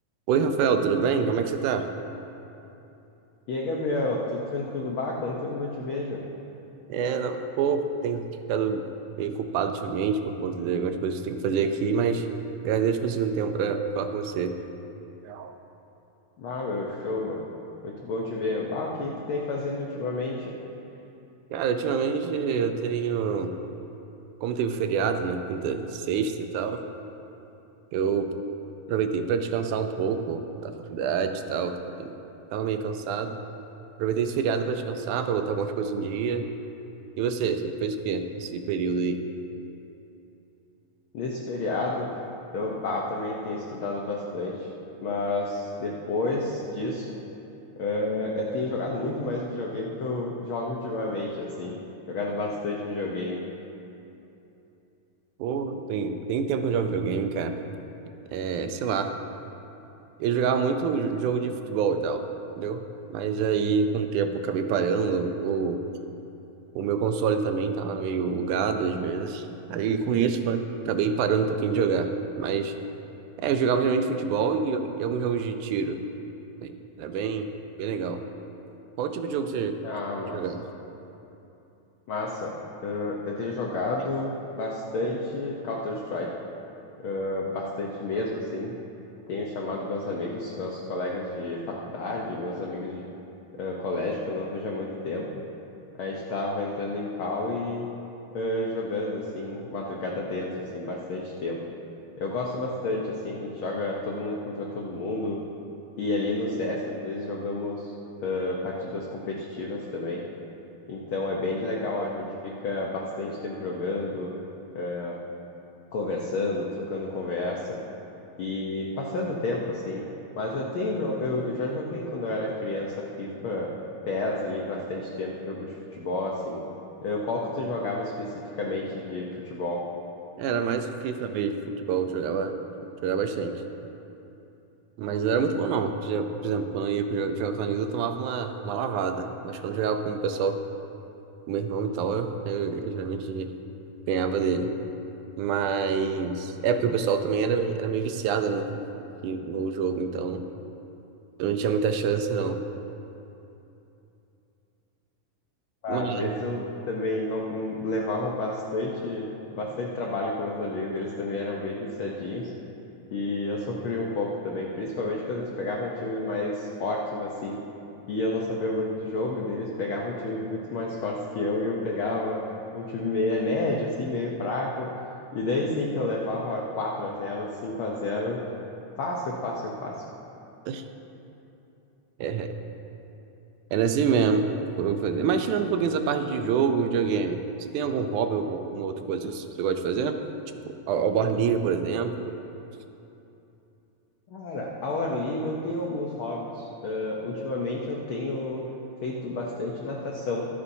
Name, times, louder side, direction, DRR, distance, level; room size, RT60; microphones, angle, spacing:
voice 1, 0.3-1.9 6.9-8.8 9.2-12.3 12.6-14.5 15.2-15.5 21.5-23.5 24.4-26.8 27.9-28.3 28.9-32.1 32.5-33.4 34.0-36.5 37.2-39.2 55.4-57.6 58.3-59.1 60.2-62.2 62.6-62.8 63.1-65.8 66.8-72.1 72.4-72.8 73.4-76.0 76.6-77.5 77.8-78.2 79.0-79.8 80.1-80.6 130.4-132.6 133.0-133.6 135.0-140.6 141.5-143.5 144.1-144.7 145.4-148.8 149.2-150.5 151.4-152.6 155.9-156.3 180.7-180.8 182.2-182.5 183.7-184.5 184.8-190.2 190.9-192.3, right 6 dB, 85° right, 7 dB, 2.1 m, -27 dB
voice 2, 3.5-6.2 16.4-17.4 17.8-20.5 41.1-42.1 42.5-44.7 45.0-47.1 47.8-51.8 52.1-53.4 79.8-80.4 82.1-82.5 82.8-86.3 87.0-88.7 89.3-93.0 93.6-95.3 96.0-97.8 98.3-101.6 102.2-105.4 106.0-107.9 108.2-110.2 110.9-114.3 114.7-115.2 115.9-117.7 118.4-120.0 120.4-123.7 124.0-126.6 127.0-128.3 128.6-129.8 155.8-162.5 163.1-167.6 168.0-172.4 172.7-174.9 175.3-178.4 179.0-179.9 194.3-198.6 199.0-200.4, left 2 dB, 75° left, -2 dB, 1.2 m, -30 dB
24.5 x 8.3 x 2.7 m, 2.9 s
omnidirectional pair, 3.5 m